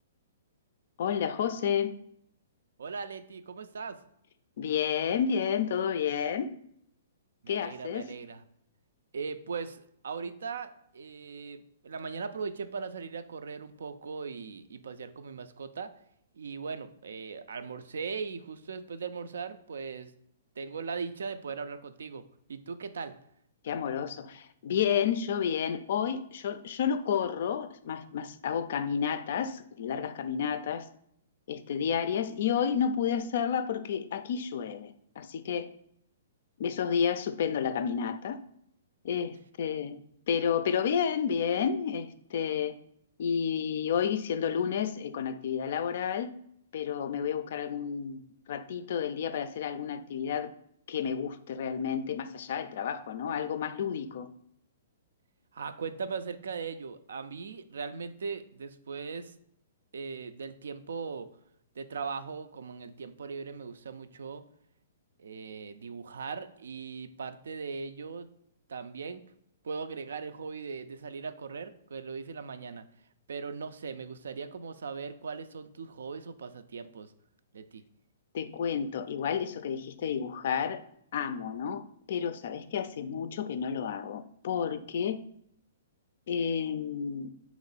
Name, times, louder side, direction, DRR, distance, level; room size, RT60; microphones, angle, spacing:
voice 1, 1.0-2.0 4.6-6.5 7.5-8.1 23.6-30.9 31.5-35.7 36.6-38.4 39.0-42.8 43.2-46.3 46.7-50.5 50.9-54.3 78.3-80.8 81.1-81.8 82.1-85.2 86.3-87.3, left 7 dB, 60° left, 11 dB, 0.3 m, -31 dB
voice 2, 2.8-4.0 7.4-8.4 9.1-15.9 16.4-20.1 20.6-22.2 22.5-23.1 55.5-59.3 59.9-61.3 61.8-64.4 65.2-68.3 68.7-69.2 69.6-72.8 73.3-77.1 77.5-77.8, right 5 dB, 80° right, 11 dB, 0.4 m, -39 dB
3.6 x 3.0 x 4.0 m, 0.72 s
hypercardioid pair, 140°, 0 cm